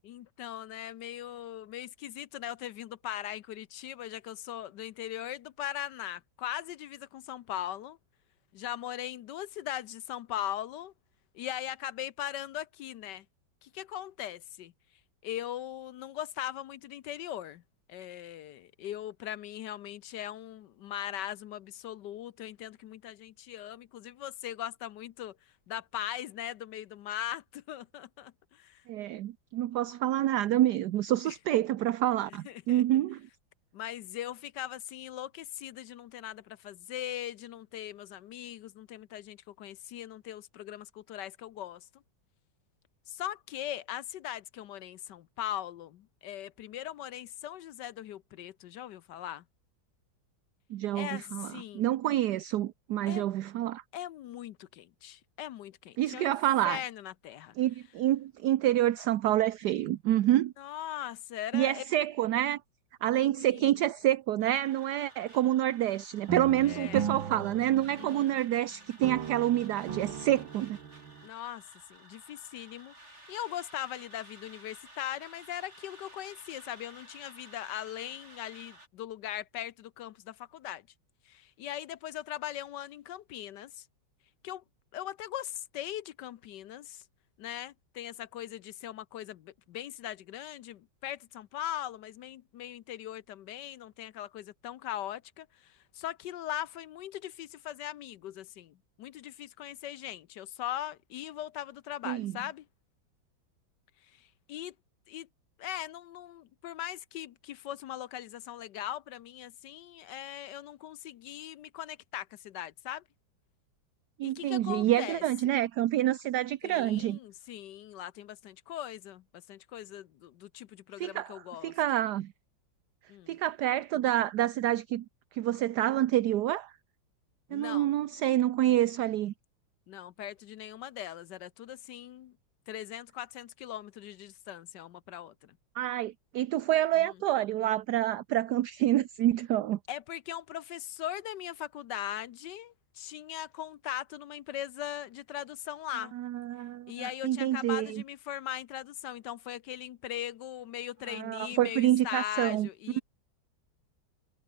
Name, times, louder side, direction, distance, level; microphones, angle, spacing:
voice 1, 0.0-8.0 8.5-10.9 11.3-13.2 13.6-14.7 15.2-17.6 17.9-25.4 25.7-28.8 31.3-31.4 32.3-32.8 33.7-42.0 43.1-49.4 50.9-51.9 53.1-53.3 53.9-56.4 56.6-57.5 60.6-61.8 63.4-63.7 66.6-67.0 68.0-68.4 71.2-71.6 71.9-80.9 81.2-83.9 84.4-84.6 84.9-87.0 87.4-102.7 104.0-104.7 105.1-105.3 105.6-113.0 114.2-115.2 116.6-121.8 123.1-123.4 127.5-127.9 129.9-132.4 132.7-135.6 137.0-137.1 139.9-146.1 146.9-153.0, left 12 dB, 70° left, 1.2 m, -40 dB
voice 2, 28.9-33.2 50.7-51.5 51.7-53.8 56.0-56.8 57.6-60.5 61.5-62.6 63.0-70.8 102.0-102.3 114.2-117.2 121.0-121.3 121.6-122.3 123.3-125.0 125.3-126.7 127.5-129.3 135.8-139.8 146.1-148.0 151.1-152.7, right 13 dB, 65° right, 1.2 m, -28 dB
sound 1, 64.4-78.9, right 1 dB, 35° right, 8.6 m, -55 dB
sound 2, 66.3-68.6 69.0-71.3, right 7 dB, 85° right, 2.6 m, -37 dB
omnidirectional pair, 2.1 m